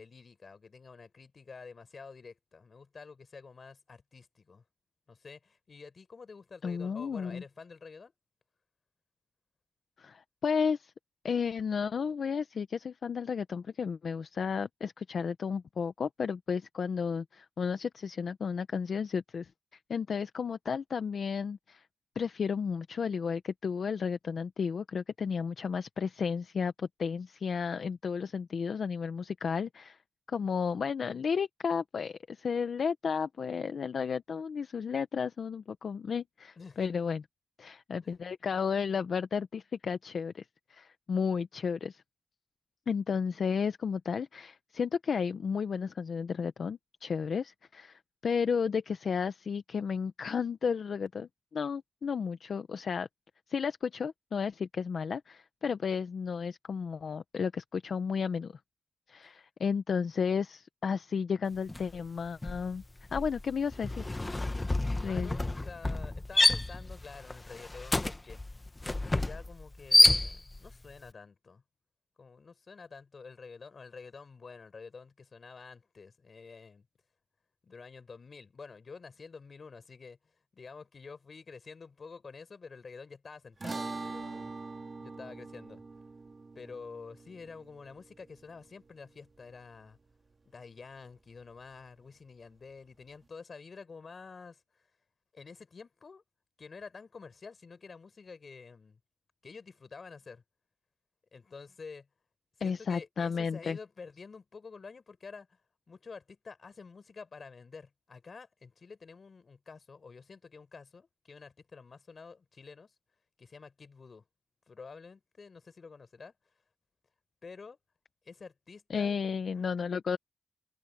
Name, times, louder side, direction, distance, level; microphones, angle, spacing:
voice 1, 0.0-4.6 5.1-8.1 36.6-36.9 38.0-38.2 65.1-71.6 72.2-76.8 77.6-80.2 80.5-84.5 85.0-85.8 86.5-90.0 90.5-94.6 95.3-96.2 96.6-99.0 99.4-100.4 101.3-102.1 102.6-105.6 105.9-112.9 113.4-114.2 114.7-116.3 117.4-117.8 118.2-119.1 119.5-119.7, left 4 dB, 50° left, 4.8 m, -49 dB
voice 2, 6.6-7.4 10.0-10.9 11.2-19.5 19.9-21.8 22.2-30.0 30.3-37.2 37.6-42.0 42.9-53.1 53.5-58.5 59.1-62.8 63.1-64.0 65.0-65.3 102.6-103.8 118.9-120.2, left 6 dB, 75° left, 0.7 m, -33 dB
sound 1, 61.7-62.0 62.3-70.7, left 2 dB, 20° left, 1.0 m, -28 dB
sound 2, 83.6-90.1, right 3 dB, 40° right, 2.3 m, -44 dB
wide cardioid pair, 140°, 0 cm